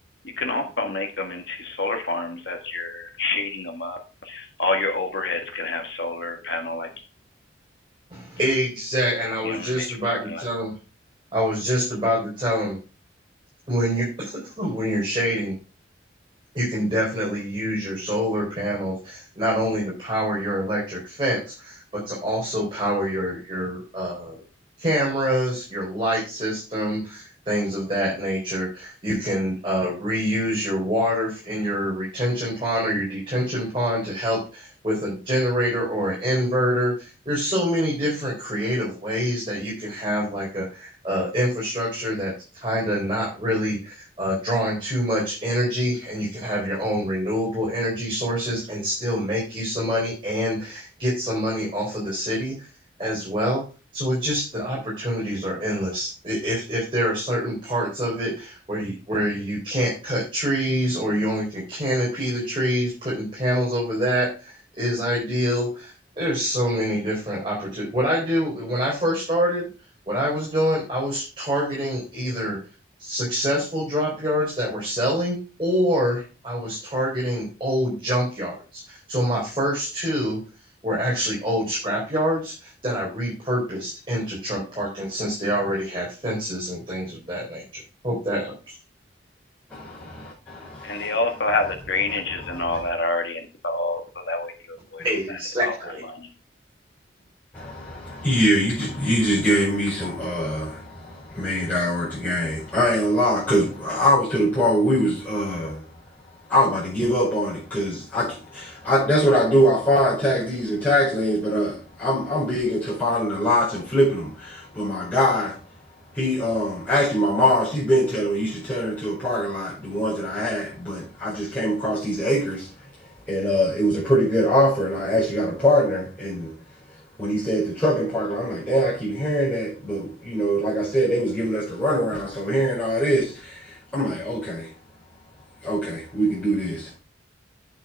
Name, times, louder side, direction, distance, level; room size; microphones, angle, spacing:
voice 1, 0.4-6.9 9.4-10.4 90.8-94.0 94.3-95.0 95.6-95.7 96.1-96.3, left 3 dB, 80° left, 1.8 m, -27 dB
voice 2, 8.1-10.7 11.3-12.8 13.7-15.6 16.5-24.4 24.8-42.3 42.6-52.7 53.0-53.6 53.9-69.7 70.1-72.6 73.0-80.4 80.8-88.8 95.0-96.0, equal, 30° right, 4.1 m, -26 dB
voice 3, 89.7-91.2 92.1-92.2 92.5-92.8 97.5-105.8 106.5-115.6 116.1-122.7 123.0-126.6 126.9-134.7 135.6-137.0, equal, 10° left, 5.2 m, -23 dB
8.7 x 6.9 x 4.7 m
head